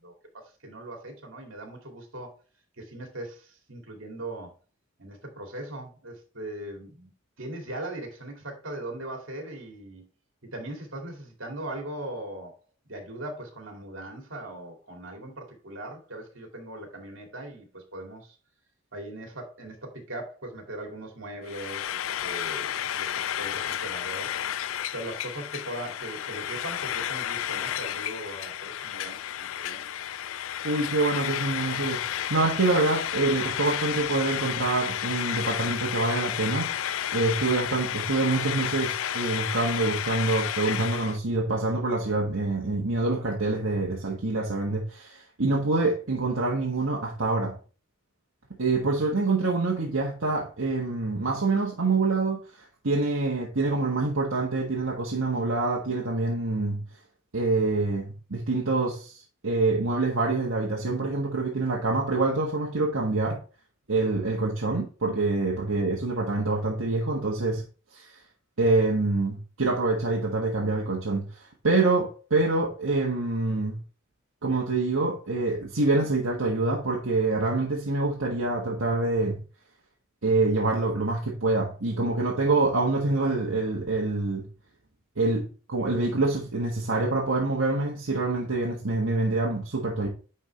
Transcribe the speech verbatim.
Lo que pasa es que no lo has hecho, ¿no? Y me da mucho gusto que sí me estés incluyendo en este proceso. Este, ¿tienes ya la dirección exacta de dónde va a ser? Y, y también si estás necesitando algo de ayuda, pues con la mudanza o con algo en particular, ya ves que yo tengo la camioneta y pues podemos ahí en esa, en esta pickup, pues meter algunos muebles, eh, el refrigerador, o sea, las cosas que, para, que, que le quepan, pues yo con gusto, ¿no? Te ayudo a hacer eso muy bien. Uy, qué bueno que se sí. No, es que la verdad eh, me gustó bastante poder encontrar un departamento que vale la pena. Eh, estuve, bastante, estuve muchos meses eh, buscando, buscando, preguntando a conocidos, pasando por la ciudad, eh, eh, mirando los carteles de, de se alquila, se vende, y no pude encontrar ninguno hasta ahora. Eh, por suerte encontré uno que ya está eh, más o menos amoblado. Tiene, tiene como el más importante, tiene la cocina amoblada, tiene también eh, distintos eh, muebles varios de la habitación, por ejemplo, creo que tiene la cama, pero igual de todas formas quiero cambiar el, el colchón porque, porque es un departamento bastante viejo, entonces eh, quiero aprovechar y tratar de cambiar el colchón. Pero, pero, eh, como te digo, eh, sí voy a necesitar tu ayuda porque realmente sí me gustaría tratar de eh, llevarlo lo más que pueda. Y como que no tengo, aún no tengo el, el, el, el, como el vehículo necesario para poder moverme, sí realmente me, me vendría súper tu,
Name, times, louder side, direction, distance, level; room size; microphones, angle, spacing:
voice 1, 0.0-2.4 2.8-4.5 5.0-7.1 7.4-10.0 10.4-12.6 12.9-18.4 18.9-23.1 23.4-24.3 24.9-29.9, right 1 dB, 70° right, 2.4 m, -39 dB
Frying (food), 21.4-41.2, left 10 dB, 80° left, 0.4 m, -32 dB
voice 2, 30.6-36.7 37.1-47.5 48.6-52.4 52.8-56.8 57.3-63.4 63.9-67.6 67.9-68.1 68.6-73.8 74.4-79.4 80.2-84.5 85.2-90.1, right 3 dB, 85° right, 1.5 m, -26 dB
9.7 x 4.6 x 3.3 m
head